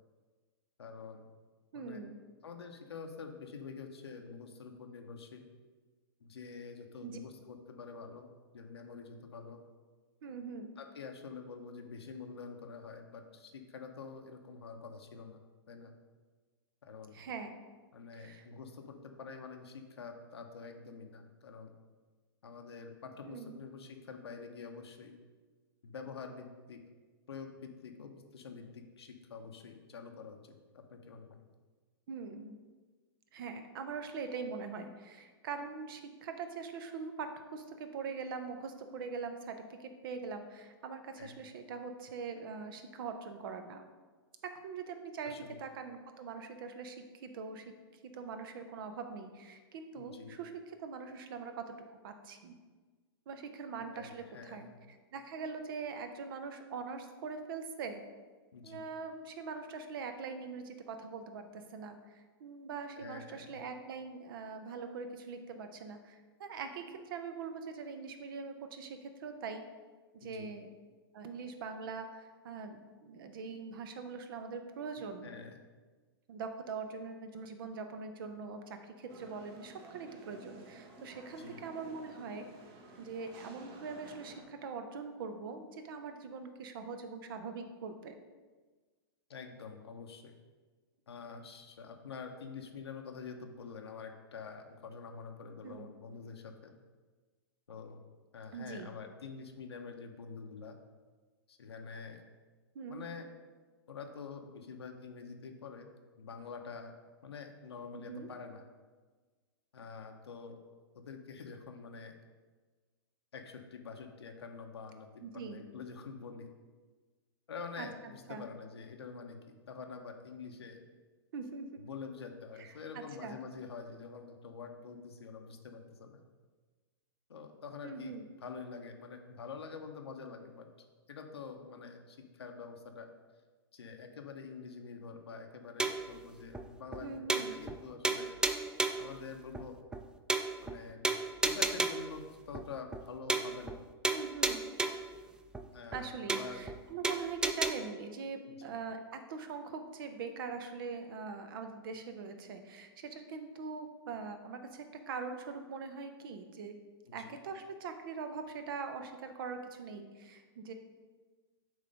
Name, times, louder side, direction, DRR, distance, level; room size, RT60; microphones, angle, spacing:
voice 1, 0.8-1.3 1.7-2.0 2.4-5.4 6.2-8.3 8.5-9.6 10.8-15.4 15.7-16.0 16.8-17.2 17.9-21.7 22.4-25.1 25.8-26.8 27.3-31.3 41.2-41.4 45.2-45.6 50.0-50.4 53.9-54.8 58.5-58.8 63.0-63.6 70.2-70.5 75.2-75.6 81.4-81.6 89.3-90.3 91.1-96.7 97.7-98.0 98.3-100.8 101.5-102.2 102.9-103.2 103.9-105.9 106.2-106.9 107.2-108.6 109.7-110.6 110.9-112.1 113.3-116.5 117.5-120.8 121.8-126.2 127.3-130.7 131.1-133.1 133.7-138.3 139.0-139.8 140.6-141.1 141.4-143.8 145.7-146.6 148.5-148.7 157.1-157.4, left 5 dB, 80° left, 4 dB, 0.7 m, -47 dB
voice 2, 1.7-2.2 7.0-7.2 10.2-10.7 17.1-17.6 18.2-18.5 23.2-23.6 32.1-32.5 33.3-43.8 44.6-47.7 48.0-51.7 52.0-52.6 53.3-58.0 58.6-69.6 70.1-70.7 71.1-75.3 76.3-82.5 83.0-88.2 95.6-95.9 98.5-98.9 102.7-103.0 107.9-108.3 115.2-115.6 117.8-117.9 118.3-118.5 121.3-121.8 122.6-123.4 127.8-128.2 137.0-137.6 144.1-144.6 145.9-156.8 157.1-160.7, right 5 dB, 60° right, 7 dB, 0.8 m, -42 dB
sound 1, 79.1-84.4, right 3 dB, 40° right, 1.1 m, -53 dB
sound 2, 135.8-136.1 136.5-136.6 136.9-137.0 137.3-137.8 138.0-139.1 139.5-139.6 139.9-140.0 140.3-140.8 141.0-142.1 142.5-142.6 142.9-143.0 143.3-143.8 144.0-145.1 145.5-145.6 145.9-146.0 146.3-146.8 147.0-147.7, right 3 dB, 5° right, 0.3 m, -32 dB
7.5 x 3.2 x 5.2 m, 1.4 s
hypercardioid pair, 110°, 13 cm